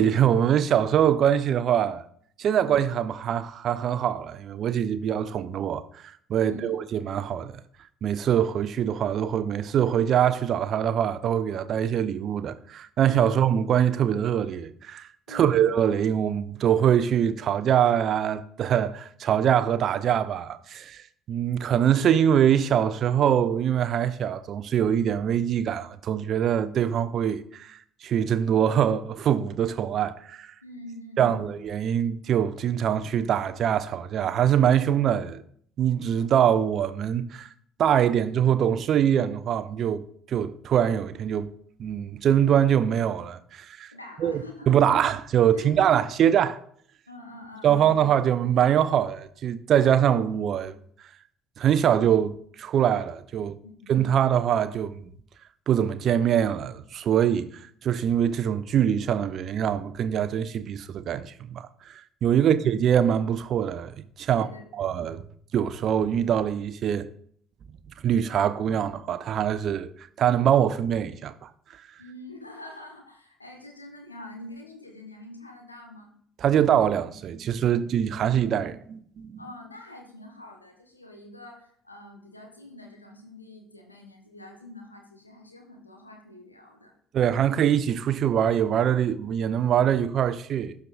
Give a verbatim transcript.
我们小时候关系的话，现在关系还还还很好了，因为我姐姐比较宠着我，我也对我姐蛮好的。每次回去的话，都会每次回家去找她的话，都会给她带一些礼物的。但小时候我们关系特别的恶劣，特别的恶劣，因为我们都会去吵架呀的，吵架和打架吧。嗯，可能是因为小时候因为还小，总是有一点危机感，总觉得对方会去争夺父母的宠爱，这样的原因就经常去打架吵架，还是蛮凶的。一直到我们大一点之后，懂事一点的话，我们就就突然有一天就嗯争端就没有了，就不打了，就停战了，歇战。双方的话就蛮友好的，就再加上我很小就出来了，就跟他的话就不怎么见面了，所以就是因为这种距离上的原因，让我们更加珍惜彼此的感情吧。有一个姐姐也蛮不错的，像我有时候遇到了一些绿茶姑娘的话，她还是她能帮我分辨一下吧。嗯，哎，这真的挺好的。你跟你姐姐年龄差的大吗？她就大我两岁，其实就还是一代人。哦，那还挺好的，就是有一个呃比较近的这种兄弟姐妹，年纪比较近的话，其实还是有很多话可以聊的。对，还可以一起出去玩儿也玩的也能玩到一块儿去。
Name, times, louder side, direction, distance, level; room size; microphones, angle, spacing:
voice 1, 0.0-2.0 2.4-7.6 8.0-30.5 31.2-35.4 35.8-37.5 37.8-41.5 41.8-43.9 44.2-46.6 47.6-50.7 51.6-53.6 53.9-55.0 55.7-61.9 62.2-65.2 65.5-67.1 68.0-69.9 70.2-71.5 76.4-79.4 87.1-90.7, right 9 dB, 45° right, 0.4 m, -23 dB
voice 2, 15.3-15.7 30.6-31.5 43.9-44.9 45.5-45.8 47.1-47.9 53.8-54.0 62.4-62.6 64.3-64.9 72.0-76.1 79.4-86.9, left 1 dB, 85° left, 1.0 m, -45 dB
11.5 x 5.2 x 2.5 m
figure-of-eight pair, 55°, 0 cm